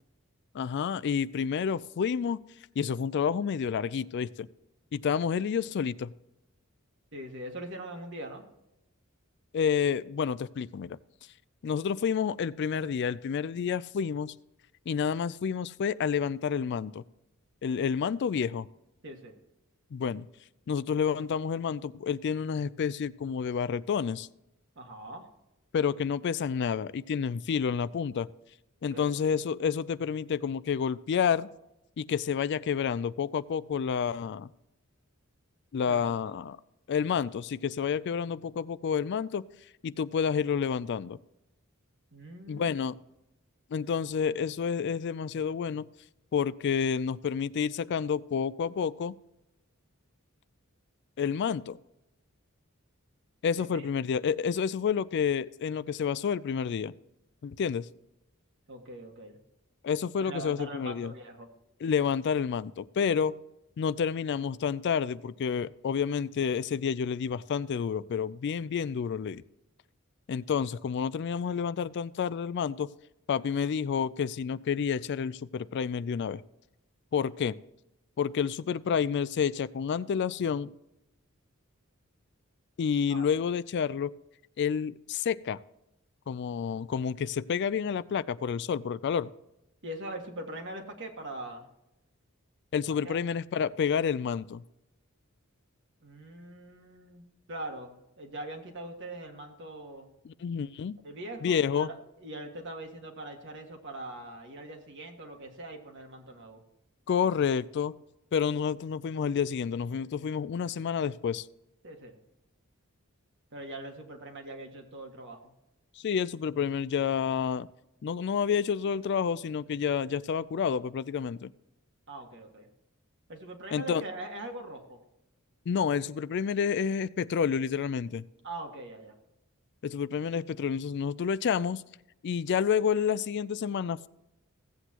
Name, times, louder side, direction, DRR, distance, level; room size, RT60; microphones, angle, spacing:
voice 1, 0.5-2.4 2.8-4.5 4.9-6.1 9.5-11.0 11.6-14.3 14.9-17.0 17.6-18.7 19.9-20.3 20.7-24.3 25.7-28.3 28.8-31.5 32.0-34.5 35.7-36.6 36.9-39.4 39.8-41.2 42.5-42.9 43.7-45.9 46.3-49.1 51.2-51.8 53.4-56.9 57.4-57.9 59.8-61.1 61.8-63.3 63.8-69.4 70.3-72.9 73.3-76.4 77.1-77.6 78.2-80.7 82.8-84.1 84.6-85.6 86.3-89.3 92.7-94.6 100.3-101.0 101.4-101.9 107.1-107.9 108.3-111.5 116.0-117.7 118.0-121.5 123.7-124.0 125.7-128.2 129.8-131.8 132.2-134.1, left 7 dB, 55° left, 17 dB, 0.3 m, -29 dB
voice 2, 7.1-8.4 19.0-19.3 24.8-25.3 28.9-29.1 35.9-36.3 42.1-42.7 53.6-53.9 58.7-59.4 60.2-61.5 83.1-83.3 89.8-91.7 92.9-93.2 96.0-100.1 101.0-106.6 111.8-112.2 113.5-115.4 122.1-122.7 123.3-125.0 128.4-129.2, right 1 dB, 60° right, 4 dB, 1.7 m, -42 dB
16.0 x 8.1 x 2.9 m, 0.88 s
head